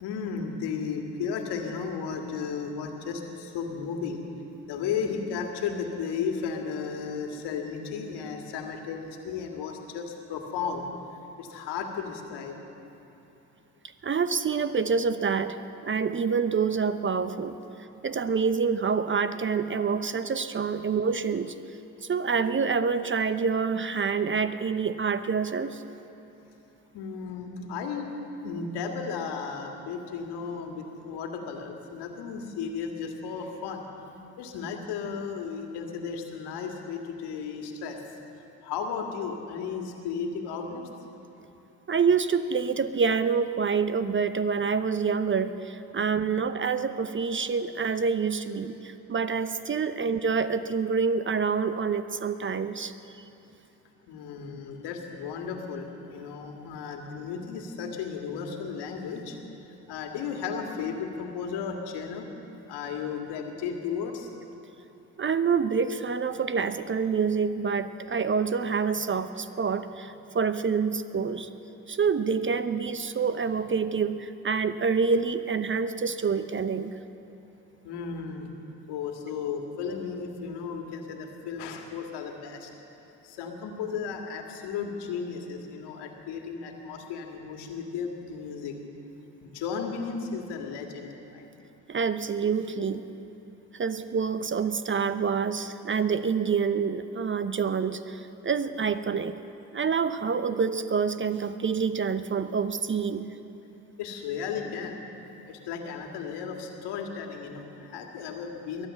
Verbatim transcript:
Hmm, the theatre, you know, what uh, was just so moving. The way he captured the grief and uh, serenity and simultaneously and was just profound. It's hard to describe. I have seen a pictures of that, and even those are powerful. It's amazing how art can evoke such a strong emotions. So, have you ever tried your hand at any art yourselves? Hmm, I dabble a bit, you know, with watercolors. Nothing serious, just for fun. It's nice. Uh, you can say that it's a nice way to de-stress. How about you? Any creative outlets? I used to play the piano quite a bit when I was younger. I'm not as a proficient as I used to be, but I still enjoy a tinkering around on it sometimes. Mm, that's wonderful. You know, uh, the music is such a universal language. Uh, do you have a favorite composer or genre uh, you gravitate towards? I'm a big fan of a classical music, but I also have a soft spot for a film scores. So they can be so evocative and really enhance the storytelling. Mm. Oh, so film, if you know, you can say the film scores are the best. Some composers are absolute geniuses, you know, at creating atmosphere and emotion with their music. John Williams is the legend, right? Absolutely. His works on Star Wars and the Indian uh, Jones is iconic. I love how a good score can completely transform a scene. It really can. It's like another layer of storytelling, you know. Have you ever been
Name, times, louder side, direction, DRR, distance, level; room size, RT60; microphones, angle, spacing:
voice 1, 0.0-4.2 4.7-10.8 11.4-12.6 26.9-28.1 28.4-33.8 34.4-38.0 38.6-40.9 46.2-46.3 54.1-59.4 59.9-62.3 62.7-64.3 77.8-78.5 78.9-82.7 83.2-88.8 89.5-91.5 104.0-105.0 105.5-108.9, left 6 dB, 70° left, 3 dB, 1.9 m, -34 dB
voice 2, 14.0-15.6 15.8-21.5 22.0-25.8 41.9-52.9 65.2-71.5 71.9-77.0 91.9-93.0 93.7-99.4 99.7-103.3, right 5 dB, 30° right, 12 dB, 0.7 m, -27 dB
22.0 x 8.2 x 7.5 m, 3.0 s
hypercardioid pair, 50°, 42 cm